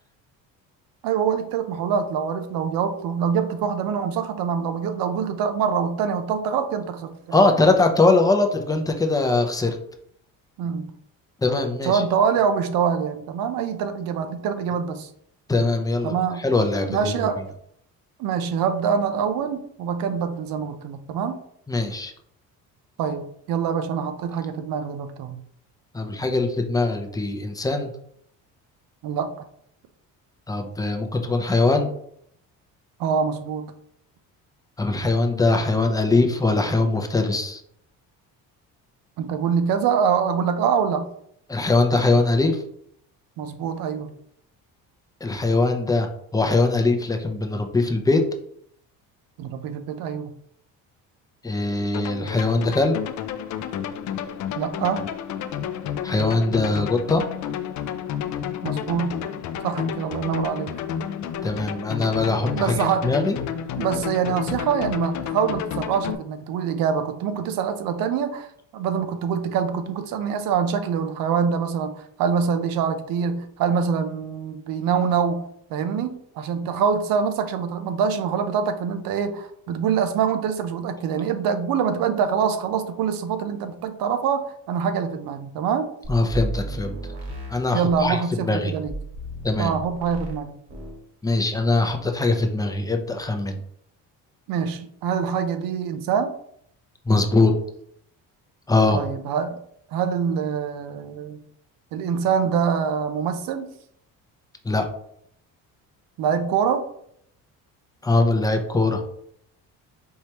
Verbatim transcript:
ايوه، هو ليك ثلاث محاولات. لو عرفت، لو جاوبت لو جبت في واحده منهم صح تمام. لو جبت لو قلت تلات مره والثانيه والثالثه غلط كده انت خسرت كده. اه، ثلاثة على التوالي غلط يبقى انت كده خسرت. مم. تمام سواء ماشي. توالي او مش توالي يعني. تمام، اي ثلاث اجابات، الثلاث اجابات بس. تمام يلا بينا، تمام حلوة اللعبة دي، ماشي. يلا بينا. ماشي، هبدا انا الاول وبعد كده بدل زي ما قلت لك. تمام. ماشي. طيب يلا يا باشا، انا حطيت حاجه في دماغي دلوقتي اهو. طب الحاجة اللي في دماغك دي إنسان؟ لا. طب ممكن تكون حيوان؟ اه مظبوط. طب الحيوان ده حيوان أليف ولا حيوان مفترس؟ انت قول لي كذا اقول لك اه او لا. الحيوان ده حيوان أليف؟ مظبوط ايوه. الحيوان ده هو حيوان أليف لكن بنربيه في البيت؟ بنربيه في البيت ايوه. إيه، الحيوان ده كلب؟ لا. الحيوان ده قطة؟ مظبوط. صح كده، الله ينور عليك. تمام، أنا بقى أحط بس حاجة في ح... دماغي. بس يعني نصيحة، يعني ما تحاول ما تتسرعش في انك تقول الإجابة. كنت ممكن تسأل أسئلة تانية. بدل ما كنت قلت كلب كنت ممكن تسألني أسئلة عن شكل الحيوان ده مثلا. هل مثلا ليه شعر كتير؟ هل مثلا بينونو؟ فاهمني؟ عشان تحاول تسأل نفسك، عشان ما ت- ما تضيعش المحاولات بتاعتك في ان انت ايه، بتقول الأسماء وانت لسه مش متأكد. يعني ابدأ قول لما تبقى انت خلاص خلصت كل الصفات اللي انت محتاج تعرفها عن الحاجة اللي في دماغك. تمام؟ اه فهمتك فهمت. أنا هحط يلا حاجة واحد في صفر كده دماغي. ليك. اه، تمام. حط حاجة في دماغك. ماشي، أنا حطيت حاجة في دماغي، ابدأ خمن. ماشي، هل الحاجة دي إنسان؟ مظبوط. اه. طيب ه- هل ال- الإنسان ده ممثل؟ لا. لعيب كورة؟ اه، من لعيب كورة.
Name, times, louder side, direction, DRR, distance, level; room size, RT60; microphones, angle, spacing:
voice 1, 1.0-7.2 10.6-10.9 11.8-15.1 16.0-16.5 16.9-17.4 18.2-21.4 23.0-25.4 29.0-29.3 33.0-33.7 39.2-41.1 43.4-44.1 49.4-50.3 54.6-55.1 58.6-59.3 59.6-60.8 62.5-63.1 63.8-68.5 68.7-75.4 75.7-85.9 87.7-89.0 89.6-90.6 94.5-96.4 98.9-99.6 99.9-101.4 101.9-103.7 106.2-106.9, right 7 dB, 70° right, 9 dB, 0.7 m, -25 dB
voice 2, 7.3-9.8 11.4-12.0 15.5-17.3 21.7-22.1 25.9-27.9 30.5-32.0 34.8-37.6 41.5-42.6 45.2-48.2 51.4-53.0 56.0-57.2 61.4-62.8 63.0-63.4 86.1-87.0 87.5-88.7 89.4-89.7 91.2-93.6 97.1-97.6 98.7-99.0 104.6-104.9 108.0-109.0, left 2 dB, 10° left, 4 dB, 0.6 m, -21 dB
sound 1, 51.9-66.1, left 9 dB, 55° left, 0.4 m, -31 dB
sound 2, 86.0-88.2 88.9-90.4 90.7-91.0, right 1 dB, 40° right, 1.5 m, -34 dB
4.6 x 3.2 x 2.9 m, 0.69 s
cardioid pair, 105°, 35 cm